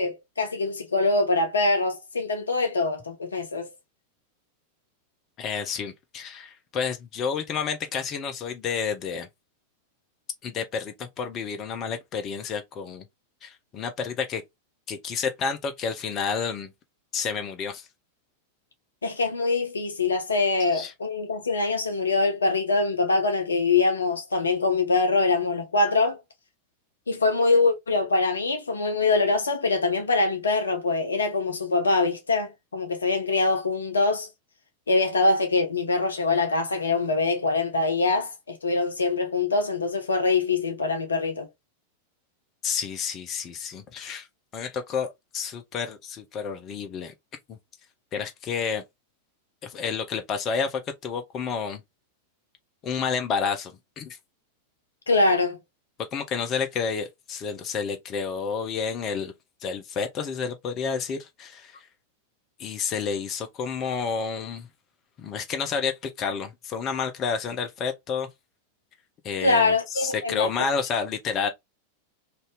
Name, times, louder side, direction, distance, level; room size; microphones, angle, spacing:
voice 1, 0.0-3.7 19.0-26.2 27.1-34.3 34.9-41.5 55.1-55.6 69.4-70.7, left 3 dB, 75° left, 0.7 m, -24 dB
voice 2, 5.4-9.3 10.4-13.0 13.4-14.4 14.9-16.7 17.1-17.9 20.7-20.9 42.6-44.3 44.5-47.1 47.5-47.6 48.1-48.8 49.6-51.8 52.8-54.2 56.1-59.3 59.6-61.9 62.6-64.7 65.2-68.3 69.2-71.5, left 6 dB, 30° left, 0.6 m, -30 dB
2.7 x 2.5 x 3.3 m
figure-of-eight pair, 90°, 0 cm